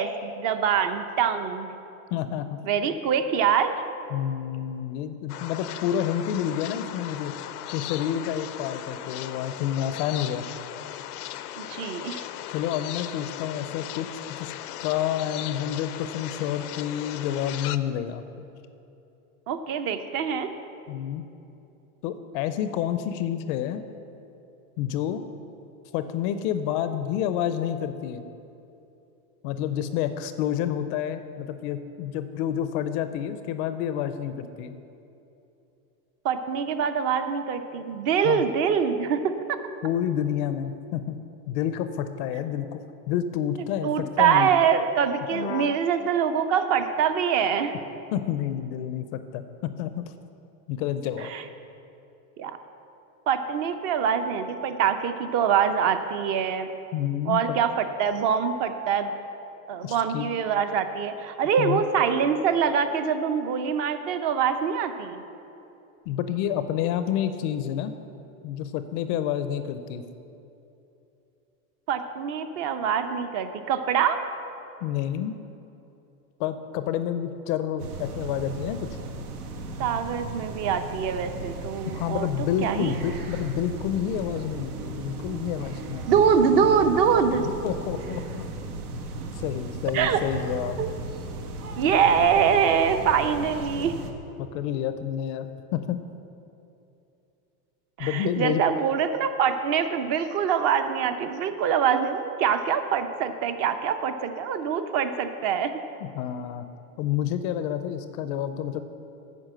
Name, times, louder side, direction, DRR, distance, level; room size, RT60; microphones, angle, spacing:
voice 1, 0.0-1.7 2.6-3.8 11.6-12.2 19.5-20.5 36.2-39.6 43.8-47.8 51.2-51.4 52.4-52.6 53.3-56.7 57.3-59.1 59.7-65.2 71.9-74.2 79.8-82.3 82.6-82.9 86.1-87.5 89.9-90.2 90.8-90.9 91.8-93.9 98.0-105.8, right 7 dB, 40° right, 9 dB, 0.7 m, -24 dB
voice 2, 2.1-2.6 4.1-7.3 7.7-10.4 12.5-14.5 14.8-18.5 20.9-21.2 22.0-23.8 24.8-25.2 25.9-28.2 29.4-34.8 38.2-38.4 39.8-41.2 41.5-44.5 45.3-45.8 48.1-50.0 50.7-51.3 56.9-57.6 59.8-60.3 61.6-61.8 66.1-67.9 68.4-70.0 74.8-75.4 76.4-78.9 81.9-86.1 87.4-88.4 89.4-90.8 94.4-95.5 95.7-96.0 98.0-98.6 106.0-106.6 107.0-108.8, left 10 dB, 40° left, 10 dB, 0.5 m, -29 dB
Barn Owl Calls in UK, 5.3-17.8, left 12 dB, 90° left, 0.6 m, -37 dB
sound 1, 77.8-94.1, right 3 dB, 90° right, 1.3 m, -36 dB
9.1 x 6.0 x 7.7 m, 2.8 s
supercardioid pair, 135°, 44 cm